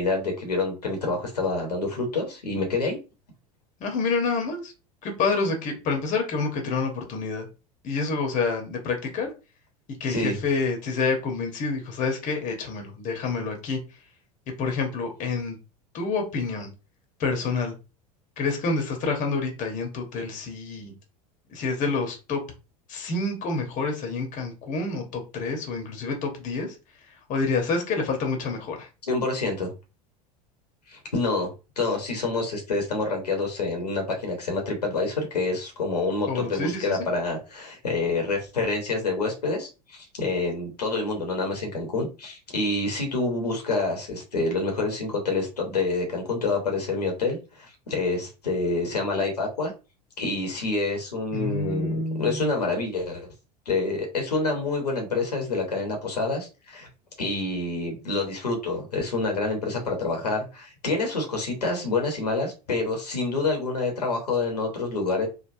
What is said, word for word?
de que vieron que mi trabajo estaba dando frutos y me quedé ahí. Ah, mira nada más. Qué padre, o sea, que para empezar, que uno que tiene una oportunidad. Y eso, o sea, de practicar. Y que el Sí, jefe sí se haya convencido y dijo, ¿sabes qué? Échamelo, déjamelo aquí. Y por ejemplo, en tu opinión personal, ¿crees que donde estás trabajando ahorita, ahí en tu hotel, sí, sí es de los top cinco mejores ahí en Cancún, o top tres o inclusive top diez? ¿O dirías, sabes que le falta mucha mejora? cien por ciento. No, todos sí somos, este, estamos rankeados en una página que se llama TripAdvisor, que es como un motor Oh, de sí, sí, sí, búsqueda sí. para eh, referencias de huéspedes en todo el mundo, no nada más en Cancún. Y si tú buscas este, los mejores cinco hoteles top de, de Cancún, te va a aparecer mi hotel. Este, se llama Live Aqua y sí es un, es Mm, una maravilla. Eh, es una muy buena empresa, es de la cadena Posadas y lo disfruto. Es una gran empresa para trabajar. Tiene sus cositas buenas y malas, pero sin duda alguna he trabajado en otros lugares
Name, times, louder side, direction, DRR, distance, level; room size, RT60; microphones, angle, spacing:
voice 1, 0.0-3.0 10.1-10.4 29.1-29.7 30.9-31.5 31.8-49.7 50.2-53.3 53.7-56.9 57.2-65.3, left 3 dB, 85° left, 1 dB, 0.9 m, -27 dB
voice 2, 3.8-4.7 5.0-7.5 7.8-9.3 10.0-13.8 14.6-15.6 15.9-16.7 17.2-17.7 18.4-20.9 21.5-22.4 22.9-26.7 27.0-28.9 36.3-37.0 51.3-52.4, left 4 dB, 40° left, 3 dB, 1.0 m, -28 dB
3.2 x 2.1 x 2.6 m, 0.30 s
hypercardioid pair, 80°, 20 cm